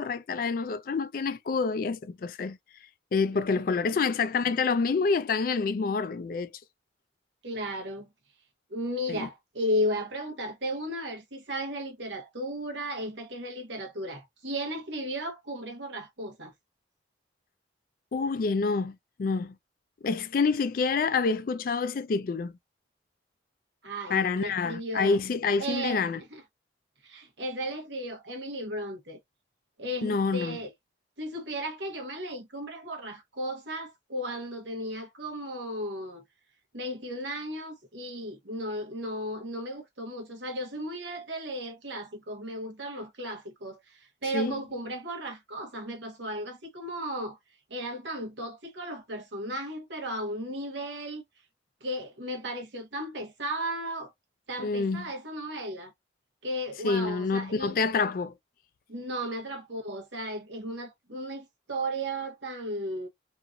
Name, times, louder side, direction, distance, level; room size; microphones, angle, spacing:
voice 1, 0.0-2.6 3.1-6.5 9.1-9.3 18.1-19.5 20.0-22.5 24.1-26.2 30.0-30.6 44.3-44.5 54.6-55.1 56.8-58.3, left 4 dB, 45° left, 0.3 m, -27 dB
voice 2, 7.4-8.1 8.7-16.5 23.8-25.2 25.6-26.4 27.0-29.2 29.8-30.7 31.2-36.2 36.7-47.4 47.7-51.2 51.8-54.1 54.5-55.9 56.4-57.8 58.9-63.1, equal, 70° right, 1.0 m, -35 dB
2.8 x 2.5 x 2.3 m
head